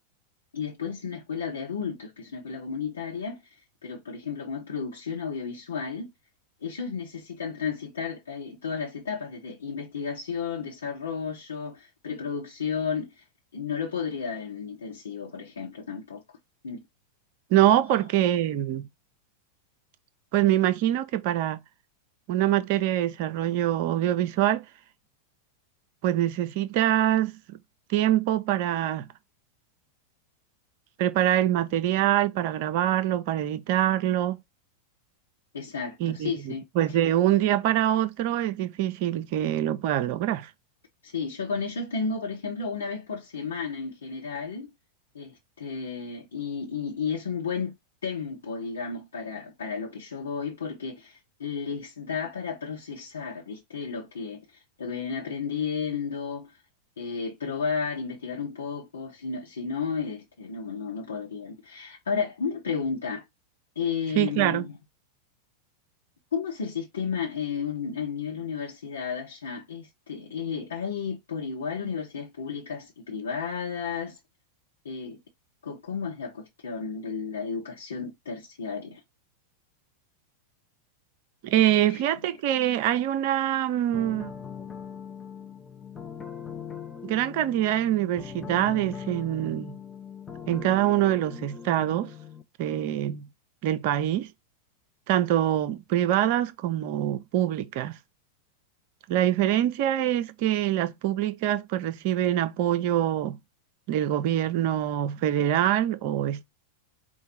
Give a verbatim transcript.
Y después una escuela de adultos, que es una escuela comunitaria, pero por ejemplo como es producción audiovisual, ellos necesitan transitar eh, todas las etapas, desde investigación, desarrollo, preproducción. No lo podría dar en un intensivo, por ejemplo, tampoco. Mm. No, porque, pues me imagino que para una materia de desarrollo audiovisual, pues necesitas tiempo para preparar el material, para grabarlo, para editarlo. Exacto, Y sí, sí. pues de un día para otro es difícil que lo puedas lograr. Sí, yo con ellos tengo, por ejemplo, una vez por semana en general, este, y, y- y es un buen tempo, digamos, para, para lo que yo doy, porque les da para procesar, ¿viste? Lo que, lo que vienen aprendiendo, eh, probar, investigar un poco, si no, si no, este, no, no, no podrían. Ahora, una pregunta. Sí, claro. em, ¿Cómo es el sistema eh, un- a nivel universidad allá? Este, eh, ¿hay por igual universidades públicas y privadas? Eh, co- ¿cómo es la cuestión de la educación terciaria? Eh, fíjate que hay una mm, gran cantidad de universidades en, en cada uno de los estados de- del país, tanto privadas como públicas. La diferencia es que las públicas pues reciben apoyo del gobierno federal o, es-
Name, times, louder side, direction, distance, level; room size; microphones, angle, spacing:
voice 1, 0.5-3.6 3.8-6.1 6.6-13.2 13.5-16.2 16.6-16.8 35.5-36.6 41.0-44.7 45.1-47.8 48.0-54.4 54.8-56.5 57.0-63.2 63.7-64.7 66.3-74.2 74.8-75.2 75.6-79.0 81.7-82.0, left 6 dB, 70° left, 1.0 m, -33 dB
voice 2, 17.5-18.9 20.3-21.6 22.3-24.6 26.0-27.6 27.9-29.1 31.0-34.4 36.0-40.5 64.2-64.7 81.4-84.3 87.0-89.8 90.5-92.1 92.6-93.3 93.6-94.3 95.1-98.0 99.1-103.4 103.9-106.4, right 12 dB, 45° right, 0.5 m, -24 dB
sound 1, 83.9-92.4, left 7 dB, 15° left, 0.7 m, -41 dB
4.6 x 2.2 x 4.2 m
figure-of-eight pair, 90°, 0 cm